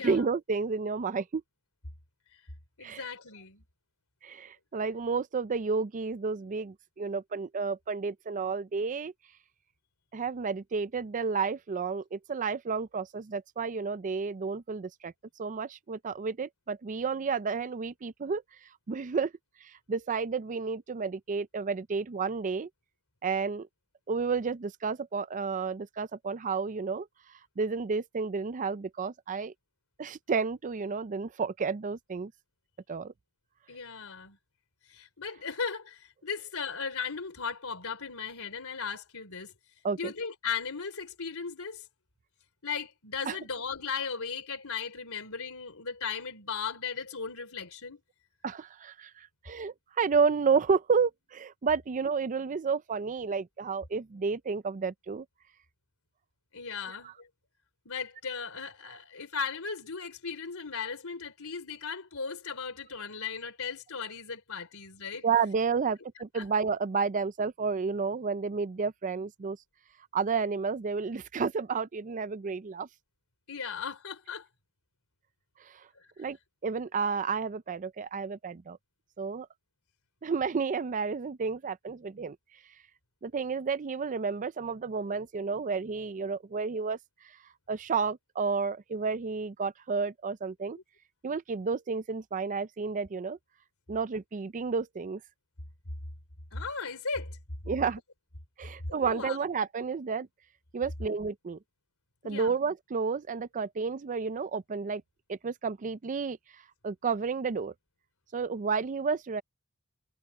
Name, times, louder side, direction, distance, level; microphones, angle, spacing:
voice 1, 0.0-1.4 2.8-3.0 4.2-9.1 10.1-15.1 15.4-18.4 18.9-19.3 19.6-22.7 23.2-23.7 24.1-29.5 30.0-32.3 32.9-33.1 39.8-40.1 43.3-43.4 48.4-55.3 56.9-57.1 65.2-69.6 70.1-72.9 75.6-75.9 76.2-76.4 76.6-78.8 79.2-79.5 80.2-82.4 83.2-87.0 87.7-90.8 91.2-93.4 93.9-95.2 97.7-98.0 98.6-100.3 100.7-101.6 102.2-105.0 105.3-107.7 108.3-109.4, right 5 dB, 35° right, 0.4 m, -31 dB
voice 2, 2.8-3.6 33.7-34.4 34.9-39.5 39.9-41.9 42.6-48.0 56.5-57.3 57.8-65.3 65.8-65.9 66.3-66.5 73.5-74.5 75.9-76.1 96.5-97.4 99.0-99.4 102.2-102.6, left 5 dB, 70° left, 4.1 m, -37 dB
head